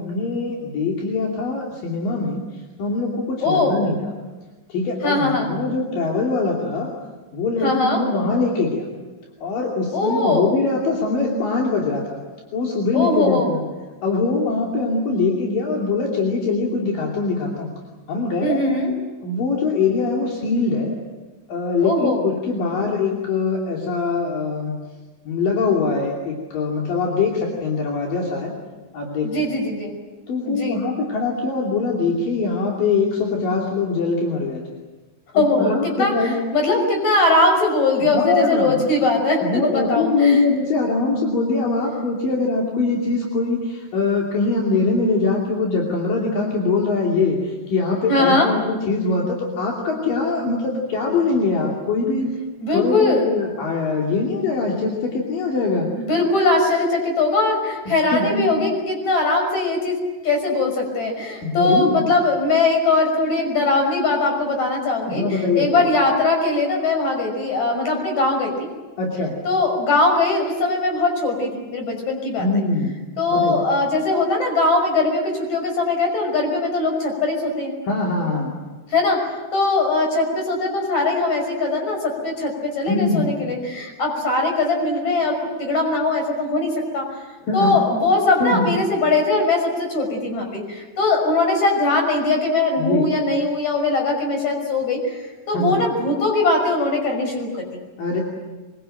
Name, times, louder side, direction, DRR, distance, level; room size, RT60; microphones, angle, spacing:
voice 1, 0.0-2.4 2.8-4.0 4.7-6.9 7.3-8.9 9.4-12.2 12.5-13.6 14.0-17.7 18.1-18.6 19.2-20.9 21.5-24.8 25.3-28.5 28.9-29.3 30.3-34.6 35.3-36.4 38.1-38.8 39.4-52.3 52.7-55.9 58.1-58.5 61.4-62.0 65.1-65.9 69.0-69.4 72.4-72.9 73.3-73.6 77.9-78.5 82.9-83.3 87.5-87.8 88.4-88.8 92.8-93.1 95.5-95.8 98.0-98.2, left 3 dB, 80° left, -1 dB, 4.5 m, -22 dB
voice 2, 3.4-3.8 5.0-5.5 7.6-8.0 9.9-10.5 12.9-13.5 18.4-18.9 21.8-22.2 29.2-29.9 30.5-30.8 35.4-40.5 48.1-48.5 52.6-53.3 56.0-65.3 65.6-68.7 69.4-72.5 73.2-77.8 78.9-87.1 87.5-97.8, left 2 dB, 55° left, 2 dB, 7.1 m, -20 dB
24.0 x 23.5 x 9.0 m, 1.2 s
omnidirectional pair, 3.9 m